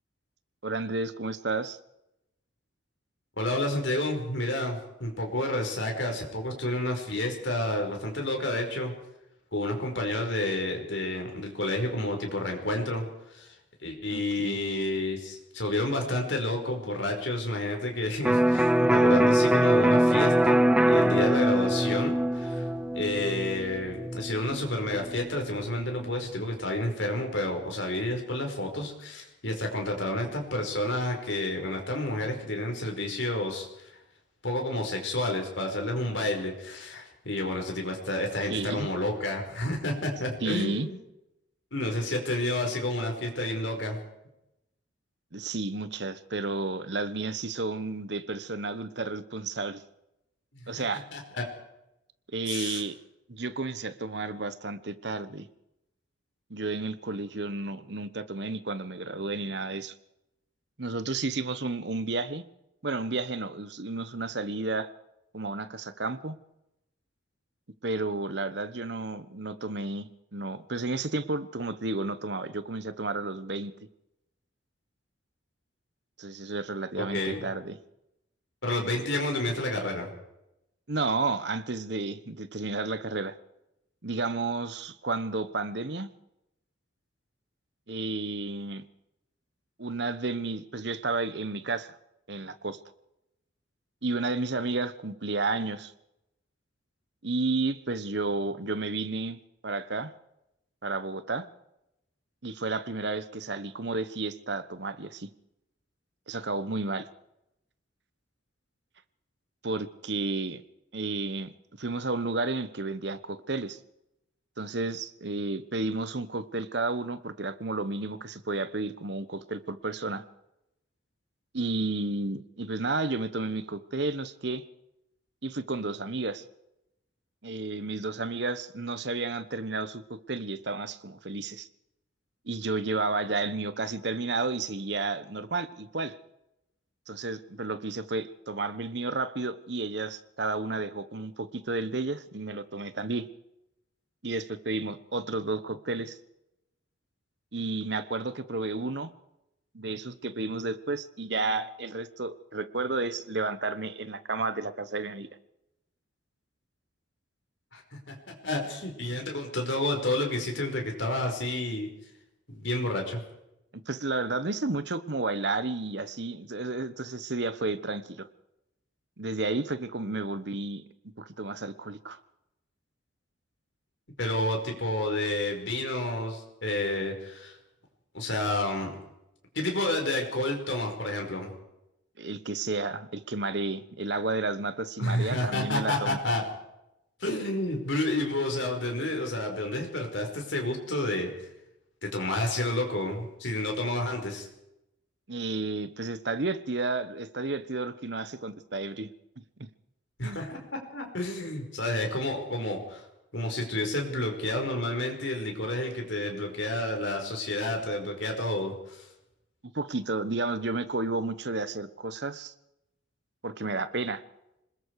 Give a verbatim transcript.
Hola Andrés, ¿cómo estás? Hola, hola Santiago. Mira, un poco de resaca. Hace poco estuve en una fiesta bastante loca, de hecho, con unos compañeros de, de- del colegio como tipo reencuentro. Y, y se volvieron bastante locos, borrachos. Imagínate que inaugurando así como una fiesta y el día de la graduación. Eh, hicieron una super mega fiesta, lastimosamente no pude asistir porque estaba bien enfermo, pero, o sea, vi después las fotos y hasta contrataron a estas personas que, bueno, estas mujeres que tienen servicios poco como sexuales para hacerles un baile. Y yo, bueno, este tipo, esta, esta gente está como Sí, loca. sí, No sé si has tenido así como una fiesta bien loca. sí, muchas, pero las mías sí son de persona adulta responsable. O sea, eh, yo comencé a tomar bastante tarde. Yo en el colegio no, nunca tomé ni cuando me gradué ni nada de eso. Nosotros sí hicimos un, un viaje, bueno, un viaje no, hicimos una salida como a una casa campo, pero la verdad yo no, no tomé, no, pues en ese tiempo, como te digo, no tomaba. Yo comencé a tomar a los veinte. Entonces eso es Ok. relativamente tarde. Pero a los veinte ya cuando terminaste la carrera. No, antes de, de terminar la carrera. Digamos, cuando pandemia, eh, una de mis, pues yo estaba en, en mi casa, en la costa, y una de mis amigas cumplía años, y pues yo, yo me vine para acá, para Bogotá, y fue la primera vez que salí como de fiesta a tomar y así. Eso acabó muy mal, porque eh, fuimos a un lugar en el que vendían cócteles. Entonces eh, pedimos un cóctel cada uno porque era como lo mínimo que se podía pedir, como un cóctel por persona. Y, y pues nada, yo me tomé mi cóctel, no sé qué, y fui con dos amigas. Eh, mis dos amigas no se habían terminado su cóctel y estaban así como felices. Y yo llevaba ya el mío casi terminado y seguía normal, igual. Entonces, pues lo que hice fue tomarme el mío rápido y ellas, cada una dejó como un poquito del de ellas y me lo tomé también. Y después pedimos otros dos cócteles y me acuerdo que probé uno de esos que pedimos después y ya el resto, recuerdo, es levantarme en la cama de la casa de mi amiga. Y ya te contó todo, todo lo que hiciste mientras que estabas así bien borracho. Pues la verdad no hice mucho como bailar y así, entonces entonces ese día fue tranquilo. Desde ahí fue que como me volví un poquito más alcohólico. Pero tipo de vinos, eh, o sea, ¿qué tipo de, de alcohol tomas, por ejemplo? El que sea, el que maree, el agua de las matas si marea, también me la tomo. Bro, y, pues, o sea, ¿de dónde, o sea, ¿de dónde despertaste este gusto de, de tomar así a lo loco? Si no tomabas antes. Y pues está divertida, está divertido lo que uno hace cuando está ebrio. ¿Sabes? Es como, como, como si estuvieses bloqueado normalmente y el licor es el que te desbloquea la sociedad, te desbloquea todo. Un poquito, digamos, yo me cohíbo mucho de hacer cosas porque me da pena.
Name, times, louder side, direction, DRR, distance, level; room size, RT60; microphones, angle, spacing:
voice 1, 0.6-1.8 14.1-14.6 18.8-18.9 38.5-38.9 40.4-40.9 45.3-49.8 50.7-51.1 52.3-53.0 53.3-55.5 56.5-59.9 60.8-62.4 62.8-64.9 65.3-66.4 67.8-73.7 76.2-77.8 80.9-83.3 84.0-86.1 87.9-88.8 89.8-92.0 92.3-92.8 94.0-95.9 97.2-100.1 100.8-101.5 102.4-105.3 106.3-107.1 109.6-110.6 110.9-111.5 111.8-113.8 114.6-120.2 121.5-124.6 125.4-126.4 127.4-131.7 132.5-136.1 137.1-143.3 144.2-146.2 147.5-149.1 149.7-155.3 163.7-168.3 169.2-170.8 171.2-172.2 182.2-186.2 195.3-199.1 199.6-199.7 200.2-200.4 209.7-212.5 213.4-214.2, right 3 dB, 60° right, 13 dB, 1.1 m, -32 dB
voice 2, 3.4-8.9 9.5-13.6 13.8-22.7 22.9-33.7 34.4-41.0 41.7-44.0 50.7-50.8 51.1-51.4 52.5-52.8 76.9-77.5 78.6-80.1 157.7-157.8 158.1-158.2 158.4-161.9 162.5-163.2 174.2-177.6 178.1-178.9 179.5-181.5 185.0-186.5 187.2-191.3 192.0-194.5 200.2-200.6 200.9-203.0 203.3-209.1, left 1 dB, 75° left, 3 dB, 5.1 m, -30 dB
Electric guitar, 18.2-25.9, right 1 dB, 5° right, 0.7 m, -23 dB
26.0 x 20.5 x 4.9 m, 0.86 s
head